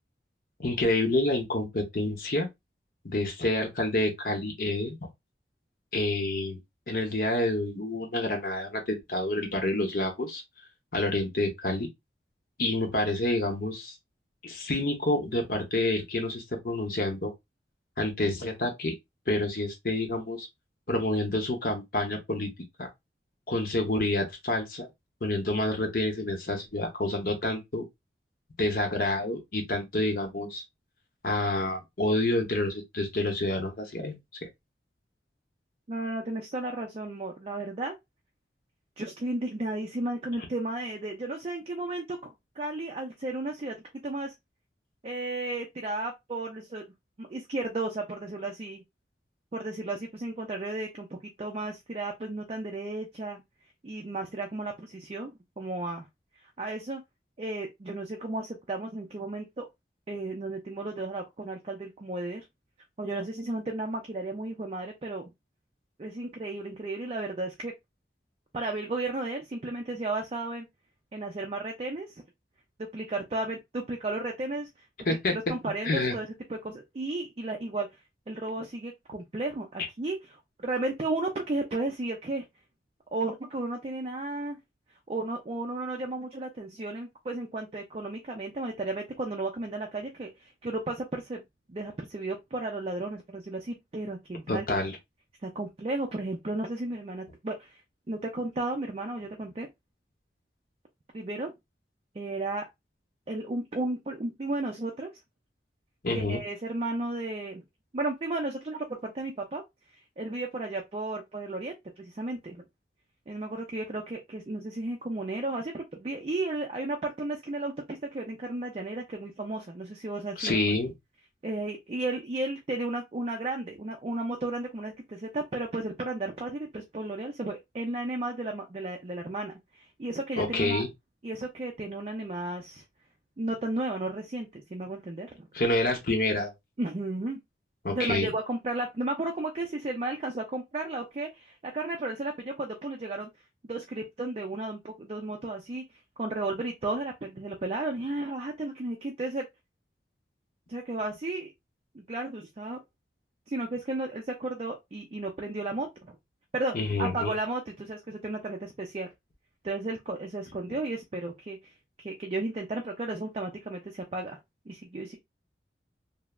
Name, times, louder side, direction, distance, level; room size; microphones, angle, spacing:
voice 1, 0.6-2.5 3.0-5.0 5.9-6.6 6.9-10.4 10.9-11.9 12.6-13.9 14.4-17.3 18.0-18.9 19.3-20.5 20.9-22.5 22.8-22.9 23.5-24.9 25.2-27.8 28.6-30.6 31.2-34.5 75.1-75.4 75.8-76.2 94.5-95.0 106.0-106.4 120.4-120.9 130.4-130.9 135.5-136.5 137.8-138.3 156.7-157.3 160.7-160.8, left 2 dB, 55° left, 0.8 m, -28 dB
voice 2, 35.9-37.9 39.0-44.3 45.0-46.8 47.2-48.8 49.5-53.4 53.8-56.1 56.6-57.0 57.4-59.7 60.1-62.5 63.0-65.3 66.0-67.7 68.5-70.7 71.1-72.2 72.9-74.7 75.3-77.9 78.3-82.5 83.1-84.6 85.1-91.4 91.7-94.6 95.4-97.8 98.1-99.7 101.1-101.5 102.1-102.7 103.3-105.1 106.1-107.6 107.9-109.6 110.2-112.6 113.3-120.6 121.4-130.8 131.2-132.8 133.4-135.5 136.8-137.4 138.0-143.3 143.6-145.8 146.2-149.4 150.7-151.5 151.9-152.8 153.5-156.2 156.5-159.1 159.6-161.7 162.0-164.4 164.7-165.2, right 2 dB, 35° right, 0.4 m, -34 dB
3.1 x 2.0 x 2.3 m
head